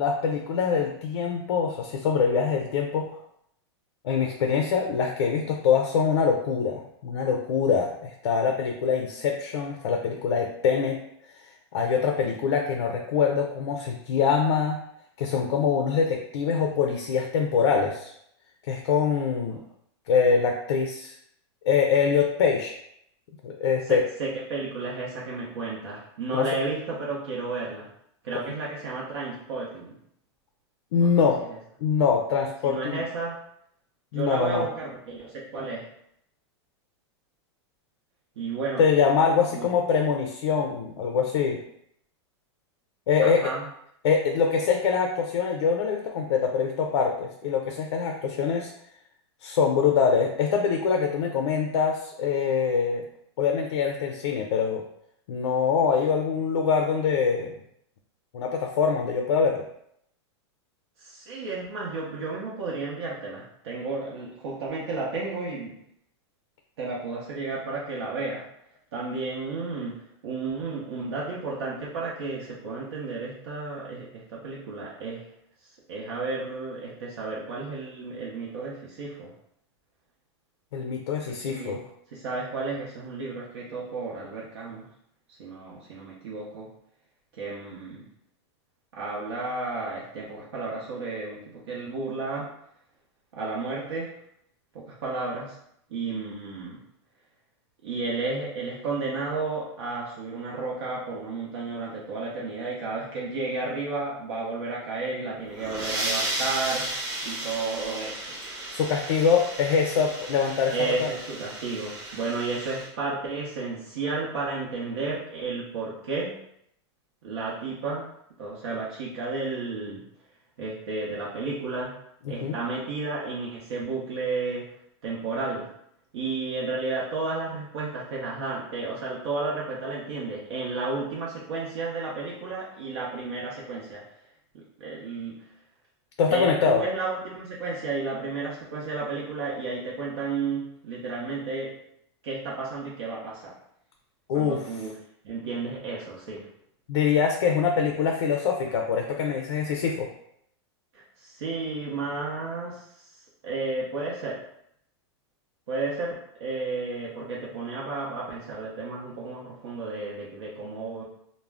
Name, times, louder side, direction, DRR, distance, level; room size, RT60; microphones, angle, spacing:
voice 1, 0.0-3.1 4.0-11.0 11.7-14.8 15.2-18.1 18.7-19.6 20.1-21.1 21.6-22.7 23.4-24.0 26.3-26.5 30.9-31.4 31.8-33.0 34.1-34.7 38.8-41.6 43.1-43.5 44.0-48.7 49.4-53.0 53.4-54.8 55.3-57.5 58.3-59.6 80.7-81.8 108.7-111.1 122.4-122.6 136.2-136.8 144.3-144.6 146.9-150.1, left 6 dB, 75° left, 3 dB, 0.4 m, -24 dB
voice 2, 23.9-27.9 28.2-30.0 30.9-31.6 32.6-33.4 34.1-35.9 38.4-38.8 39.5-39.7 43.2-43.6 61.0-65.7 66.8-68.4 68.9-75.3 75.9-79.3 81.3-81.8 82.1-84.8 85.4-86.7 87.4-88.0 88.9-92.5 93.3-94.1 94.7-95.6 95.9-96.8 97.8-106.9 107.2-108.3 110.7-116.3 117.2-118.1 118.4-120.0 120.6-121.9 122.3-124.7 125.0-125.7 126.1-134.0 134.5-135.4 136.3-141.7 142.2-143.5 144.3-144.9 145.2-146.5 150.9-153.2 153.4-154.4 155.7-161.0, right 3 dB, 65° right, -5 dB, 0.7 m, -32 dB
sound 1, 105.4-112.9, right 1 dB, 25° right, 0.6 m, -34 dB
2.3 x 2.1 x 3.3 m, 0.73 s
supercardioid pair, 165°, 15 cm